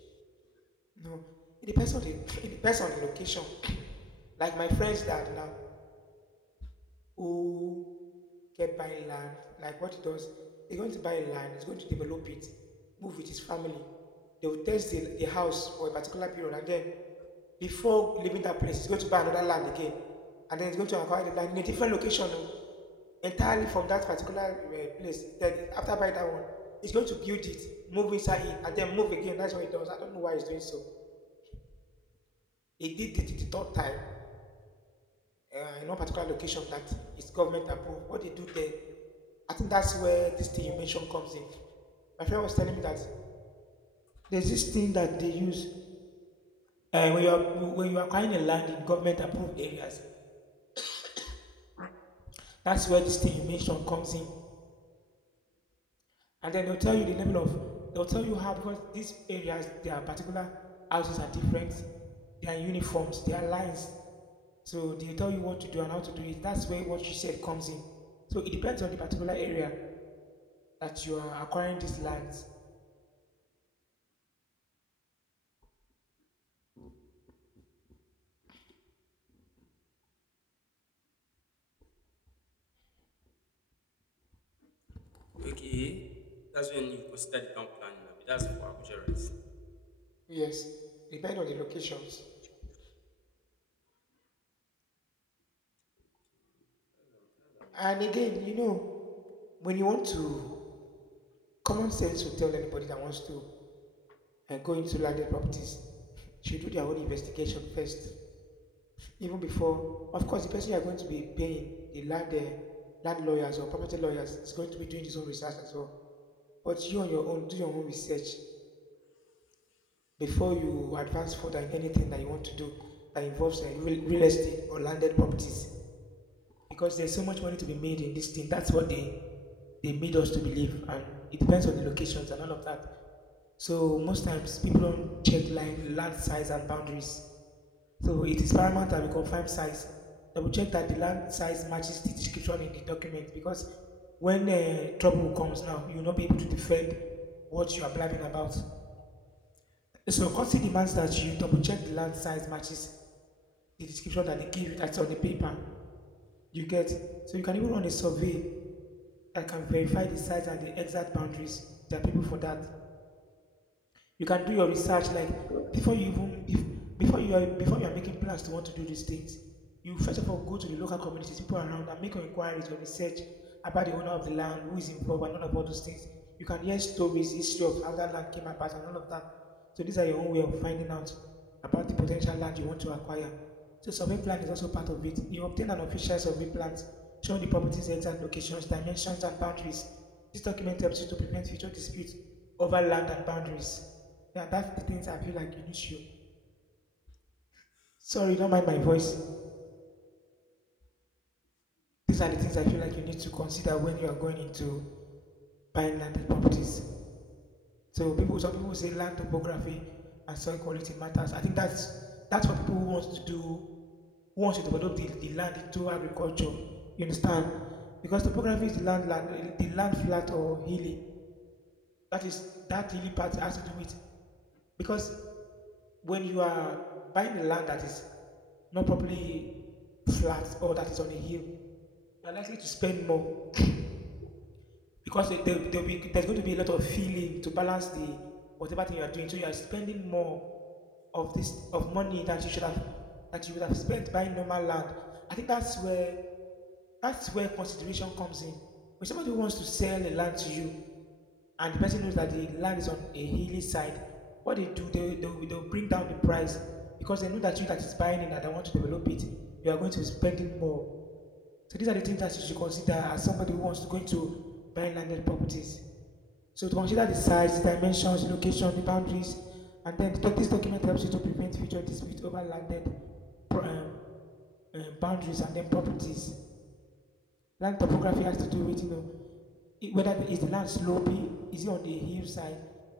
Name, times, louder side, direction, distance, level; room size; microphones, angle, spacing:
voice 1, 1.6-4.0 4.4-5.7 7.2-8.0 8.6-12.4 13.0-13.9 14.4-17.0 17.6-20.1 20.5-22.6 23.2-26.5 26.8-30.8 32.8-34.3 35.5-38.8 39.5-41.6 42.2-43.2 44.3-46.0 46.9-50.1 50.8-51.4 52.4-54.4 56.4-60.6 60.9-62.1 62.4-64.0 64.7-67.9 68.3-69.9 70.8-72.3 76.8-76.9 90.3-90.8 91.1-92.2 97.7-99.2 99.6-100.7 101.6-103.5 104.5-105.8 106.4-108.1 109.0-112.6 113.0-115.9 116.6-118.4 120.2-125.7 126.7-129.3 129.8-132.8 133.6-137.3 138.0-140.1 140.3-143.7 144.2-147.2 147.5-148.7 150.1-152.9 153.8-155.7 156.5-158.6 159.3-162.8 164.2-169.4 169.8-173.2 173.6-176.1 176.4-179.3 179.8-181.2 181.6-183.3 183.8-186.8 187.2-189.9 190.3-192.1 192.6-193.8 194.3-196.0 198.0-199.5 202.1-205.0 205.7-207.0 207.9-210.0 210.3-213.7 214.4-221.0 222.1-224.0 224.8-225.3 226.0-228.1 228.7-229.6 230.1-231.7 232.2-234.0 235.1-238.3 238.6-240.6 241.1-243.0 243.3-246.3 247.0-248.6 249.0-250.9 251.6-254.2 254.4-260.9 261.7-265.8 266.6-269.4 269.8-273.0 273.5-274.0 274.7-276.4 277.6-279.1 279.8-282.7, left 1 dB, 20° left, 1.3 m, -31 dB
voice 2, 85.4-86.0 86.5-89.3 92.6-92.7 97.1-97.8 100.5-100.6 165.5-165.8 234.2-234.3, left 3 dB, 55° left, 1.0 m, -38 dB
26.5 x 23.5 x 6.1 m
head